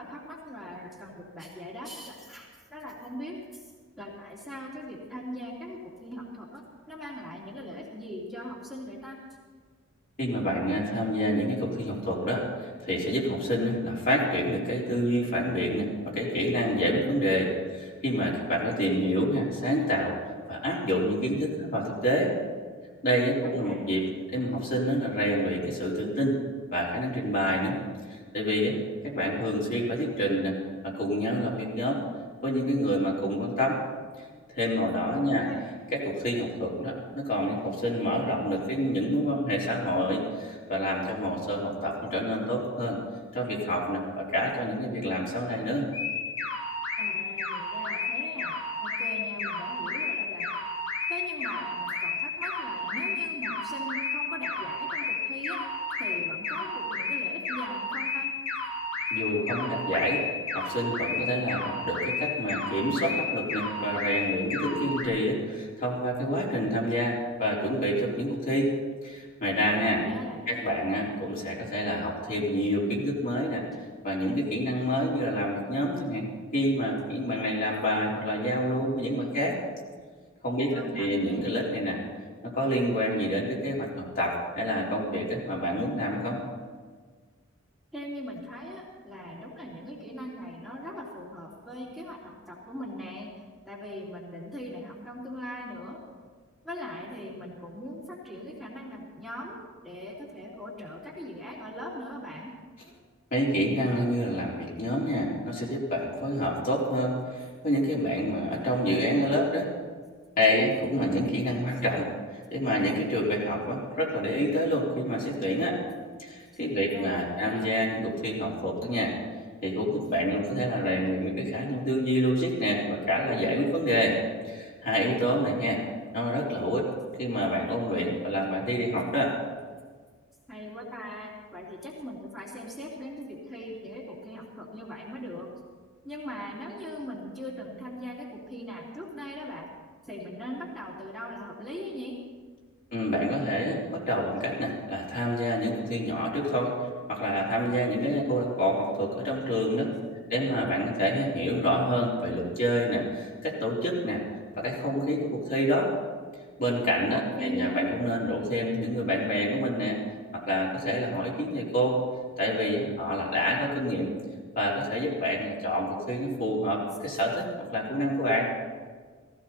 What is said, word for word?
thắc mắc và cần được bạn giải đáp đó là, đó là không biết là tại sao cái việc tham gia các cuộc thi học thuật đó, nó mang lại những cái lợi ích gì cho học sinh vậy ta? Khi mà bạn tham gia những cái cuộc thi học thuật đó thì sẽ giúp học sinh là phát triển được cái tư duy phản biện và cái kỹ năng giải quyết vấn đề. Khi mà các bạn đã tìm hiểu, sáng tạo và áp dụng những kiến thức vào thực tế, đây cũng là một dịp để học sinh nó là rèn luyện cái sự tự tin và khả năng trình bày nữa. Tại vì các bạn thường xuyên phải thuyết trình và cùng nhau làm việc nhóm với những cái người mà cùng quan tâm. Thêm vào đó nha, các cuộc thi học thuật đó nó còn giúp học sinh mở rộng được cái những mối quan hệ xã hội và làm cho hồ sơ học tập nó trở nên tốt hơn cho việc học nè và cả cho những cái việc làm sau này nữa. À, ra là thế à. Ok nha, mình đã hiểu rồi đó bạn. Thế nhưng mà mình còn thắc mắc là nếu như mà học sinh không có đạt giải trong cuộc thi á, thì vẫn có được những cái lợi ích gì không ta? Dù không đạt giải, học sinh vẫn có thể là học được cái cách mà kiểm soát áp lực này và rèn luyện cái tính kiên trì á, thông qua cái quá trình tham gia và chuẩn bị cho những cuộc thi. Ngoài ra nha, các bạn á, cũng sẽ có thể là học thêm nhiều kiến thức mới nè và những cái kỹ năng mới như là làm việc nhóm chẳng hạn, khi mà những bạn này làm bài hoặc là giao lưu với những bạn khác. Không biết là thì những cái lớp này nè nó có liên quan gì đến cái kế hoạch học tập hay là công việc á mà bạn muốn làm hay không? Theo như mình thấy á, là đúng là những cái kỹ năng này nó rất là phù hợp với kế hoạch học tập của mình nè. Tại vì mình định thi đại học trong tương lai nữa. Với lại thì mình cũng muốn phát triển cái khả năng làm việc nhóm để có thể hỗ trợ các cái dự án ở lớp nữa các bạn. Mấy kỹ năng như là làm việc nhóm nha, nó sẽ giúp bạn phối hợp tốt hơn với những cái bạn mà ở trong dự án ở lớp đó. Đây cũng là những kỹ năng quan trọng để mà những cái trường đại học á, rất là để ý tới luôn khi mà xét tuyển á. Cái việc mà tham gia những cuộc thi học thuật đó nha, thì cũng giúp bạn có thể là rèn luyện những cái khả năng tư duy logic nè và cả là giải quyết vấn đề. Hai yếu tố này nha, nó rất là hữu ích khi mà bạn ôn luyện và làm bài thi đi học đó. Hay quá ta, vậy thì chắc mình cũng phải xem xét đến cái việc thi để cái cuộc thi học thuật như vậy mới được. Nhưng mà nếu như mình chưa từng tham gia cái cuộc thi nào trước đây đó bạn, thì mình nên bắt đầu từ đâu là hợp lý vậy nhỉ? Ừ, bạn có thể bắt đầu bằng cách này là tham gia những cuộc thi nhỏ trước thôi, hoặc là tham gia những cái câu lạc bộ học thuật ở trong trường đó, để mà bạn có thể hiểu rõ hơn về luật chơi nè, cách tổ chức nè và cái không khí của cuộc thi đó. Bên cạnh đó thì nhà bạn cũng nên rủ thêm những người bạn bè của mình nè, hoặc là có thể là hỏi ý kiến thầy cô, tại vì họ là đã có kinh nghiệm và có thể giúp bạn chọn cuộc thi nó phù hợp cái sở thích hoặc là kỹ năng của bạn.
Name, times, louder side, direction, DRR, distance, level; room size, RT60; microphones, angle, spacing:
voice 1, 0.0-3.6 4.0-9.2 23.4-23.8 34.9-35.6 47.0-48.5 48.8-50.5 51.1-55.6 56.0-58.3 69.9-70.8 80.7-81.5 87.9-93.3 93.6-96.0 96.6-99.6 99.8-102.5 116.8-117.7 130.5-135.5 136.0-139.7 140.0-142.2 149.4-149.5 150.2-150.6 157.1-157.8, equal, ahead, -6 dB, 3.0 m, -40 dB
voice 2, 10.2-20.1 20.5-22.3 23.0-24.0 24.3-26.4 26.7-27.8 28.3-28.8 29.0-30.6 30.8-32.0 32.4-33.8 34.5-35.5 35.9-43.0 43.3-45.9 59.1-60.2 60.5-68.7 69.0-70.0 70.5-73.6 74.0-76.3 76.5-79.5 80.4-82.0 82.4-86.4 103.3-109.7 110.4-112.1 112.5-115.8 116.2-119.1 119.6-124.2 124.5-125.8 126.1-126.9 127.2-129.3 142.9-146.7 147.1-149.9 150.3-154.2 154.6-155.9 156.6-160.0 160.3-162.0 162.4-164.1 164.6-168.4, equal, 45° left, -5 dB, 4.4 m, -28 dB
sound 1, 45.9-65.0, left 4 dB, 70° left, 2.4 m, -32 dB
18.0 x 16.5 x 4.3 m, 1.5 s
head